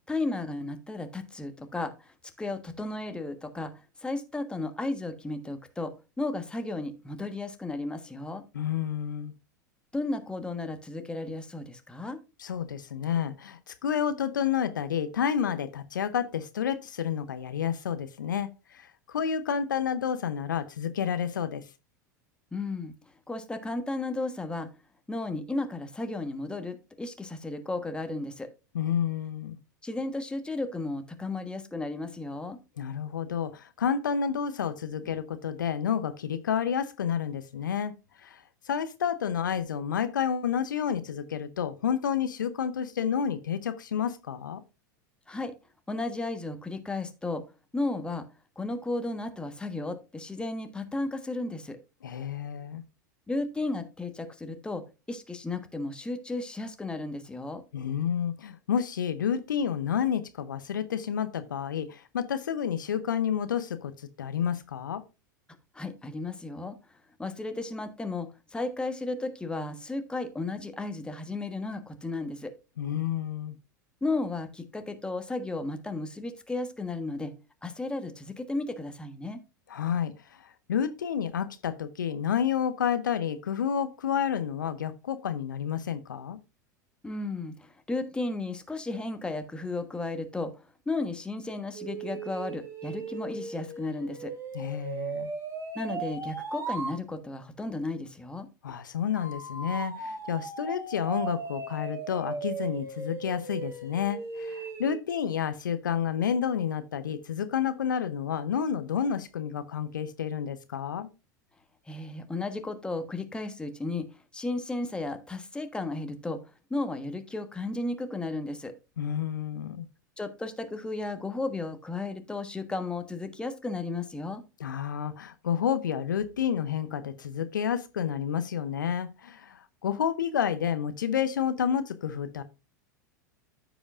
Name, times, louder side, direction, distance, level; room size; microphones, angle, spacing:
voice 1, 0.1-8.4 9.9-12.2 22.5-24.7 25.1-28.5 29.8-32.6 45.3-45.6 45.9-47.4 47.7-48.2 48.6-51.8 53.3-57.6 65.7-66.8 67.2-72.5 74.0-77.3 77.6-79.4 87.0-94.3 95.7-98.5 111.9-114.1 114.3-116.4 116.7-118.7 120.2-124.4, left 2 dB, 10° left, 1.3 m, -34 dB
voice 2, 8.5-9.3 12.4-21.7 28.7-29.6 32.8-44.6 52.0-52.8 57.7-65.0 72.8-73.6 79.7-86.4 94.5-95.3 98.6-111.1 119.0-119.9 124.6-132.4, left 8 dB, 75° left, 0.6 m, -30 dB
sound 1, 91.7-97.0 99.2-105.0, right 4 dB, 25° right, 3.1 m, -37 dB
14.0 x 5.0 x 2.4 m
figure-of-eight pair, 90°, 10 cm